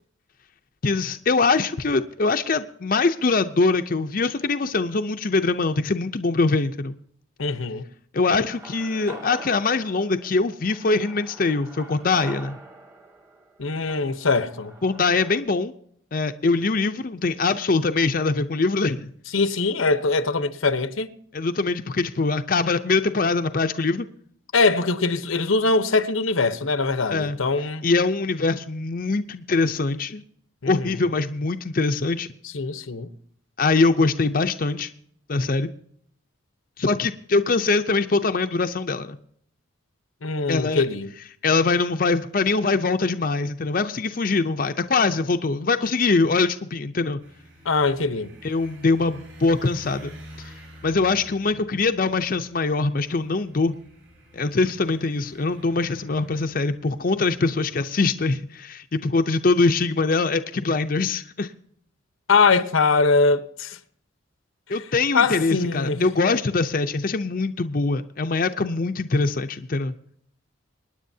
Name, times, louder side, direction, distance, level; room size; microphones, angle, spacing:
voice 1, 0.8-6.9 8.1-12.6 14.8-15.7 16.1-19.1 21.3-24.1 27.1-27.4 27.8-30.2 30.7-32.3 33.6-34.9 35.3-35.7 36.8-39.2 40.5-40.8 41.4-47.2 48.4-50.1 50.8-53.7 54.3-61.5 64.7-69.9, left 3 dB, 45° left, 0.6 m, -23 dB
voice 2, 7.4-7.8 13.6-14.7 19.3-21.1 24.5-27.8 30.6-31.0 32.5-33.1 40.2-41.1 47.6-48.3 62.3-63.8 65.1-66.1, left 3 dB, 90° left, 0.9 m, -22 dB
sound 1, 8.5-15.4, right 1 dB, 15° right, 1.2 m, -44 dB
sound 2, 47.2-57.7, equal, 80° right, 6.6 m, -48 dB
25.5 x 9.9 x 2.8 m
head